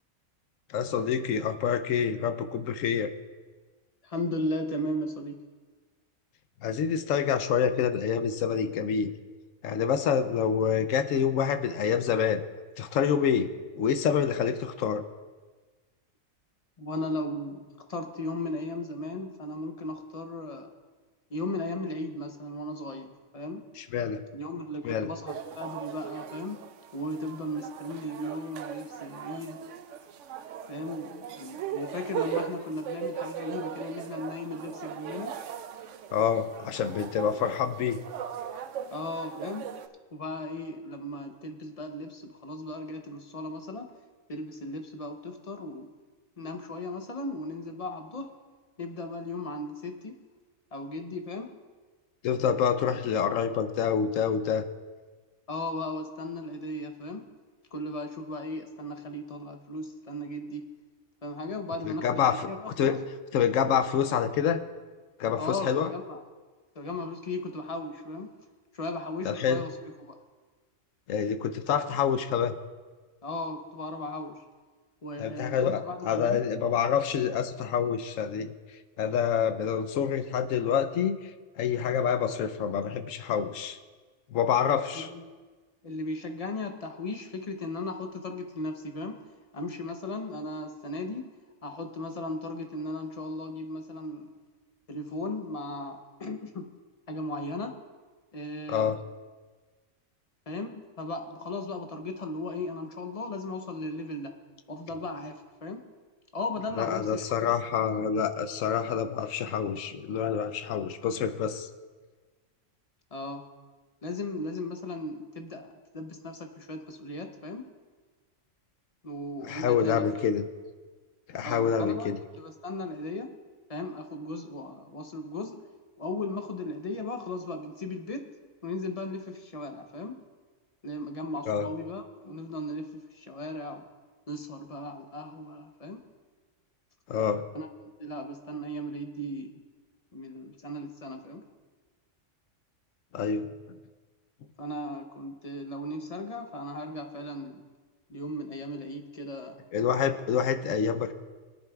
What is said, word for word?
يا صديقي، أخبارك إيه؟ رب تكون بخير. الحمد لله تمام يا صديقي. عايزين نسترجع شوية كده من أيام الزمن الجميل. يعني مثلا لو رجعت يوم واحد من أيام زمان، تختار يوم إيه؟ وإيه السبب اللي خليك تختار؟ وانا لو اخترت يوم من ايام زمان فانا ممكن اختار آه، يوم من ايام العيد مثلا وانا صغير، فاهم؟ اشمعنى؟ اليوم اللي كنت اشمعنى؟ بصحى فيه بدري بقى، فاهم؟ وتفضل مستني اليوم ولبس العيد، فاهم؟ وفاكر لما احنا كنا بنعمل حاجة غريبة كده، ان احنا ننيم اللبس جوانا. آه، عشان بتبقى فرحان بيه. اه فاهم. وبقى ايه لما تلبس بقى اللبس خلاص بقى رجعت من الصالة مثلا، تلبس اللبس بقى وتفطر وننام شوية مثلا وننزل بقى على الظهر، نبدأ بقى اليوم عند ستي أو جدي، فاهم؟ تفضل بقى تروح لقرايبك ده وده وده. اه بقى واستنى العيدية، فاهم؟ كل بقى اشوف بقى ايه، استنى خالي يطلع الفلوس، استنى جدي، فاهم حاجة؟ وبعد كنت ما ناخد بتجمع ف... العيدية بقى كنت خلاص. كنت بتجمع فلوس على كده؟ بتجمع فلوس اه كنت حلوة؟ بجمع كنت بجمع فلوس كتير، كنت بحوش، فاهم؟ شوية بحوش طب وشوية حلو. بصرفه بقى. يعني كنت بتعرف تحوش كمان؟ اه كنت بعرف احوش. يعني دي حاجة وبرضه بقى، بعد ما أنا ما بعرفش للأسف أحوش يعني. أنا من صغري لحد دلوقتي أي حاجة معايا بصرفها، ما بحبش أحوش. ما بعرفش. اللي بيشجعني على التحويش فكرة إن أنا أحط تارجت لنفسي، فاهم؟ أمشي مثلا أنا السنة دي هحط مثلا تارجت إن أنا إن شاء الله أجيب مثلا تليفون مع حاجة معينة، آه، آه. فاهم؟ فبقى خلاص بقى بتارجتها، اللي هو إيه، أنا إن شاء الله لازم أوصل للليفل ده وأفضل بقى أعافر، فاهم؟ أه بدلع لا أنا نفسي شوية. الصراحة لا الصراحة أنا ما بعرفش أحوش، لا أنا ما بعرفش أحوش، بصرف بس. أه لازم لازم مثلا تبدأ تدبس نفسك في شوية مسؤوليات، فاهم؟ و- وأنت أحاول أعمل تعيش. كده. أحاول اه فانا أعمل بقى كده. كنت بستنى العيديه، فاهم؟ اخد جزء و- واصرف جزء، واول ما اخد العيديه بقى خلاص بقى بنسيب البيت وننزل بقى نلف في الشوارع، فاهم؟ لما اجمع صحابي آه. بقى ونفضل نلف في الشوارع ونسهر بقى على القهوه، فاهم؟ آه. انا كنت لا بستنى ايام العيد دي من سنه للسنه، فاهم؟ أيوه. فانا كنت لو نفسي ارجع فانا هرجع فعلا ليوم من ايام العيد كده. الواحد الواحد أيام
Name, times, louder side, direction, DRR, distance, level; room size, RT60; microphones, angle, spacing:
voice 1, 0.7-3.1 6.6-9.1 9.6-12.4 12.8-13.5 13.8-15.0 23.8-24.2 24.8-25.1 36.1-38.0 52.2-54.7 61.9-62.4 62.7-63.0 63.3-64.6 65.2-65.9 69.2-69.6 71.1-72.5 75.2-78.5 79.0-81.2 81.6-83.8 84.3-85.1 98.7-99.0 106.8-111.7 119.4-120.4 121.3-122.2 131.5-131.7 137.1-137.4 143.1-143.5 149.7-151.1, left 7 dB, 80° left, 10 dB, 1.0 m, -27 dB
voice 2, 4.0-5.4 16.8-20.7 21.3-23.7 24.3-29.6 30.7-35.4 38.9-39.8 40.1-43.9 44.3-45.9 46.4-48.3 48.8-50.2 50.7-51.6 52.9-53.0 55.5-57.3 57.7-60.7 61.2-63.0 65.4-66.2 66.7-68.3 68.7-69.8 70.1-70.2 71.7-71.8 73.2-74.4 75.0-76.4 84.9-85.2 85.8-89.2 89.5-91.3 91.6-94.3 94.9-96.7 97.1-97.8 98.3-98.9 100.5-104.3 104.7-105.8 106.3-108.0 113.1-113.4 114.0-117.7 119.0-120.1 121.4-122.1 122.4-123.4 123.7-125.6 126.0-128.3 128.6-130.2 130.8-133.9 134.3-136.0 137.5-137.7 138.0-139.6 140.1-141.5 144.6-147.6 148.1-149.6, left 1 dB, 35° left, 5 dB, 0.8 m, -36 dB
sound 1, 25.3-39.9, right 8 dB, 75° right, 0.9 m, -39 dB
20.0 x 10.5 x 2.3 m, 1.4 s
omnidirectional pair, 1.4 m